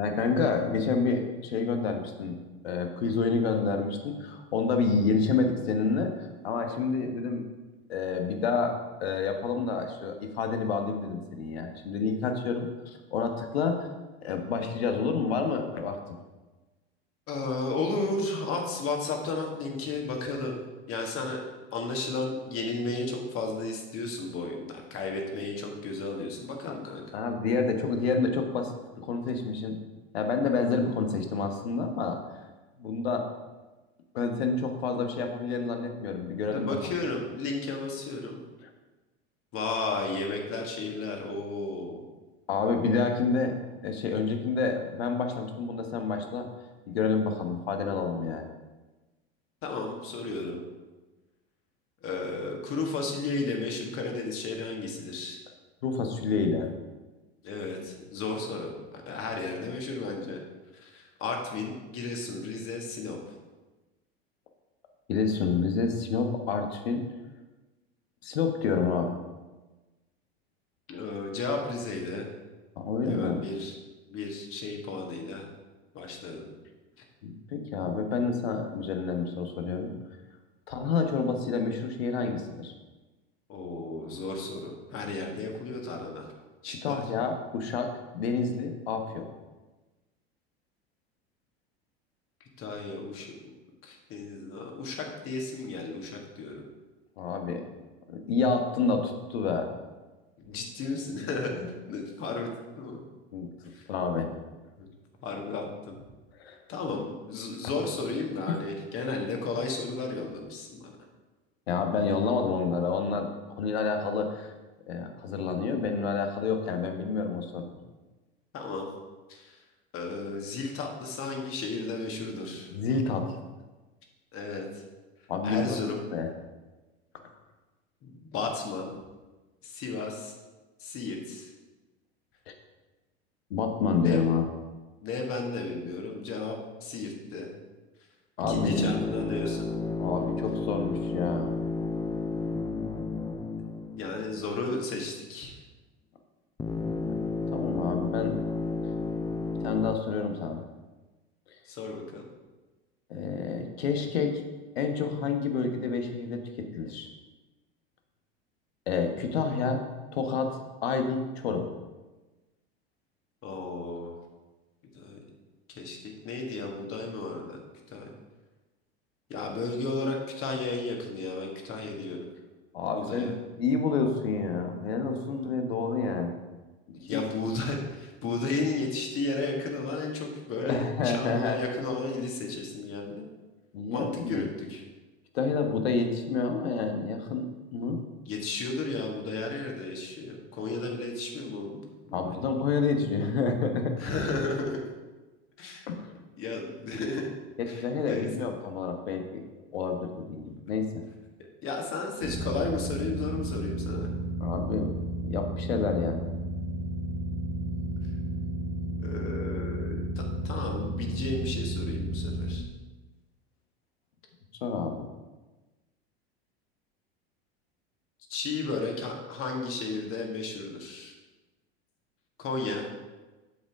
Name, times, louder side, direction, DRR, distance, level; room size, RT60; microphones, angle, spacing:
voice 1, 0.0-2.4 2.6-6.1 6.4-7.4 7.9-13.9 14.2-16.0 26.6-26.8 27.1-28.7 29.0-29.8 30.1-32.2 32.8-33.3 34.1-36.9 42.5-43.6 43.8-46.5 46.9-48.4 55.8-56.7 65.1-67.1 68.2-69.1 72.8-73.5 77.2-79.9 80.7-82.7 86.7-89.3 97.2-97.7 98.1-99.7 101.6-101.7 103.3-103.5 103.9-104.3 106.4-106.6 111.7-114.5 114.9-117.7 122.7-123.4 125.3-125.8 126.1-126.3 132.5-132.6 133.5-134.5 138.4-138.9 140.0-141.6 147.0-147.2 147.5-148.4 149.6-150.6 153.1-154.4 154.8-157.1 158.9-159.8 160.1-161.7 172.7-176.3 177.1-177.2 180.6-181.6 183.7-184.5 185.3-188.0 192.1-194.0 195.9-196.1 197.6-199.4 199.7-200.9 204.4-204.9 205.2-206.2 214.6-215.1, left 5 dB, 70° left, 6 dB, 1.2 m, -29 dB
voice 2, 17.3-20.6 20.9-21.4 21.7-27.1 36.5-38.4 39.5-42.0 49.6-50.6 52.0-55.4 57.4-58.7 59.1-60.4 60.8-63.2 70.9-72.3 73.1-73.8 74.1-75.5 75.9-76.5 83.5-86.3 86.6-87.0 92.6-93.3 93.8-96.6 100.4-102.5 102.8-103.0 103.7-103.9 104.8-104.9 105.2-106.0 106.7-110.9 118.5-118.9 119.3-119.6 119.9-122.7 124.3-124.8 125.4-126.0 128.0-128.9 129.6-130.3 130.8-131.5 134.0-134.2 135.0-137.5 138.5-139.7 144.0-145.6 151.7-152.3 163.4-164.1 164.9-165.2 165.7-166.0 166.2-167.6 167.9-168.1 169.3-172.2 172.9-173.3 175.4-175.5 177.0-183.3 183.9-184.8 188.3-192.3 194.0-194.8 195.6-195.8 196.4-197.3 197.7-198.5 201.6-204.1 209.0-212.6 218.3-221.1 222.4-222.9, left 3 dB, 45° left, 2 dB, 1.9 m, -34 dB
sound 1, 138.4-144.7 146.6-150.0, left 4 dB, 10° left, 0.5 m, -32 dB
sound 2, 202.2-212.6, right 1 dB, 75° right, 1.9 m, -32 dB
8.1 x 7.5 x 3.7 m, 1.2 s
figure-of-eight pair, 80°, 32 cm